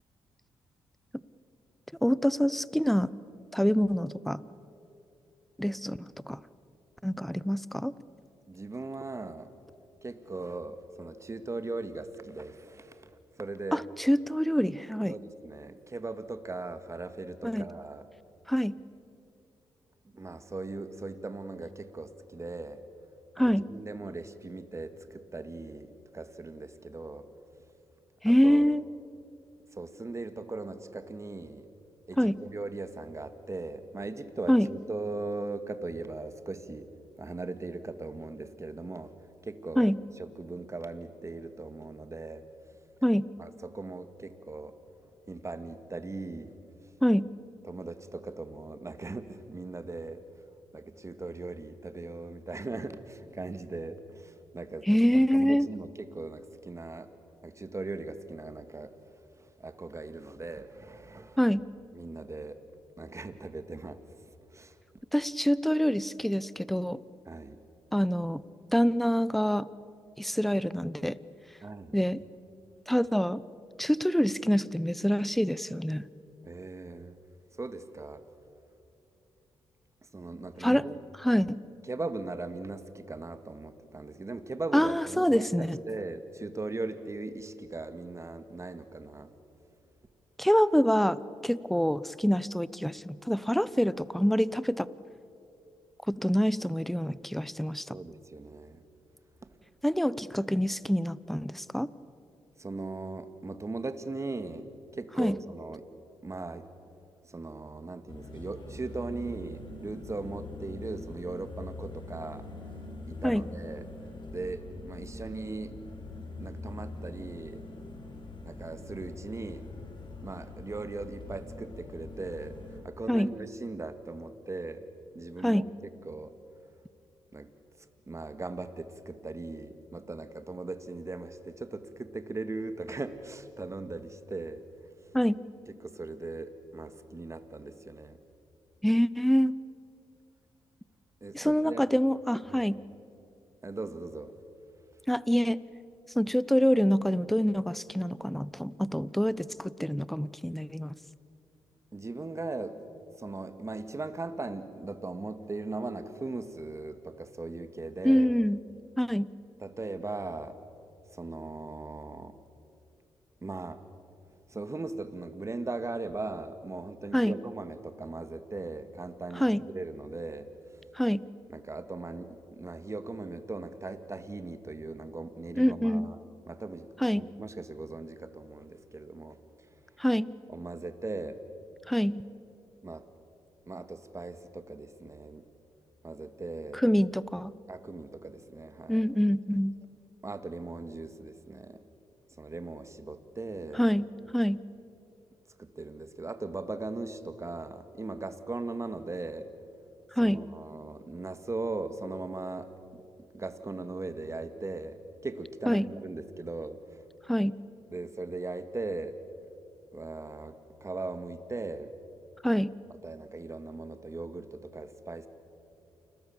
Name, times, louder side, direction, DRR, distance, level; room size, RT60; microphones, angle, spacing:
voice 1, 2.0-3.1 3.5-4.4 5.6-6.0 6.3-6.4 7.0-7.9 13.7-15.1 17.4-17.7 18.5-18.8 23.4-23.6 28.2-28.8 32.2-32.4 34.5-34.7 39.8-40.0 43.0-43.2 47.0-47.2 54.9-55.7 61.4-61.6 65.1-67.0 67.9-68.4 68.7-69.7 70.2-71.2 71.9-72.2 72.9-73.4 73.8-76.1 80.6-80.8 81.2-81.6 84.7-85.8 90.4-94.9 96.1-98.0 99.8-101.9 105.2-105.4 113.2-113.4 123.1-123.3 125.4-125.6 135.1-135.4 138.8-139.5 141.3-142.8 145.1-145.6 146.2-150.9 158.0-158.6 159.0-159.3 167.1-167.3 169.4-169.6 170.9-171.2 175.5-176.1 177.0-177.3 180.0-180.3 181.9-182.2 186.7-187.5 188.9-189.7 193.7-194.1 194.3-194.6 200.2-200.4 205.7-205.9 207.3-207.5 212.4-212.7, equal, ahead, 18 dB, 0.8 m, -26 dB
voice 2, 8.5-9.5 10.0-13.1 13.4-13.8 15.1-18.1 20.1-22.8 23.4-27.3 28.3-28.8 29.7-31.7 32.1-36.9 37.2-39.1 39.4-42.4 43.4-44.7 45.3-46.5 47.6-50.2 50.7-54.9 55.1-57.1 57.4-58.9 59.4-61.4 61.9-62.6 63.0-64.0 64.5-64.8 67.3-67.6 71.6-72.0 76.4-77.2 77.6-78.2 80.1-81.0 81.9-89.3 97.9-98.8 99.4-99.5 102.6-104.7 104.9-105.9 106.2-106.7 107.2-112.5 113.1-113.9 114.3-115.7 116.4-117.6 118.4-119.6 120.2-124.9 125.1-125.7 126.0-126.3 127.3-127.5 128.1-134.6 135.8-138.2 141.2-141.9 142.5-142.6 143.6-144.3 151.9-152.8 153.2-158.4 159.6-160.6 161.1-162.4 163.4-163.8 164.5-170.5 170.8-170.9 171.5-176.2 176.5-179.4 180.5-181.4 182.8-183.0 183.7-185.4 186.0-186.8 187.7-189.0 190.2-191.8 192.4-193.8 195.6-199.5 200.2-206.8 207.9-209.2 209.9-211.9 213.0-215.3, right 3 dB, 30° right, 10 dB, 1.9 m, -39 dB
sound 1, 108.1-122.8, left 2 dB, 50° left, 5.8 m, -43 dB
29.0 x 21.5 x 7.2 m, 2.7 s
supercardioid pair, 60°, 10 cm